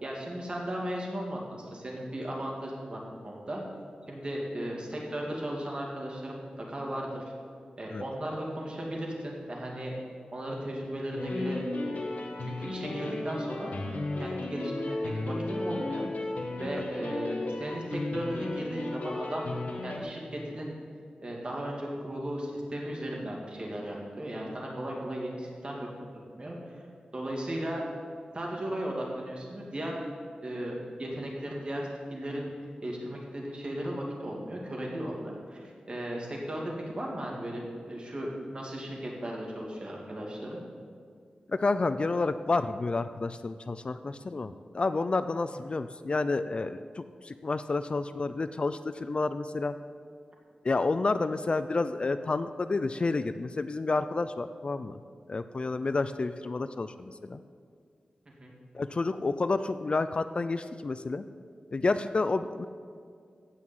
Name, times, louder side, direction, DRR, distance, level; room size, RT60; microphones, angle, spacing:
voice 1, 0.0-3.6 4.1-7.2 7.8-10.0 10.3-12.0 12.4-13.8 14.2-16.1 16.6-19.5 19.8-20.8 21.2-25.9 26.4-26.8 27.1-27.8 28.3-30.0 30.4-32.5 32.8-40.6 58.4-58.5, right 1 dB, 40° right, -2 dB, 2.6 m, -36 dB
sound 1, 11.2-20.0, left 2 dB, 70° left, 1.3 m, -34 dB
voice 2, 41.5-49.7 50.6-55.0 55.3-57.4 58.7-61.2 61.7-62.7, left 3 dB, 40° left, 11 dB, 0.4 m, -30 dB
15.5 x 6.0 x 7.8 m, 2.2 s
wide cardioid pair, 125°, 3 cm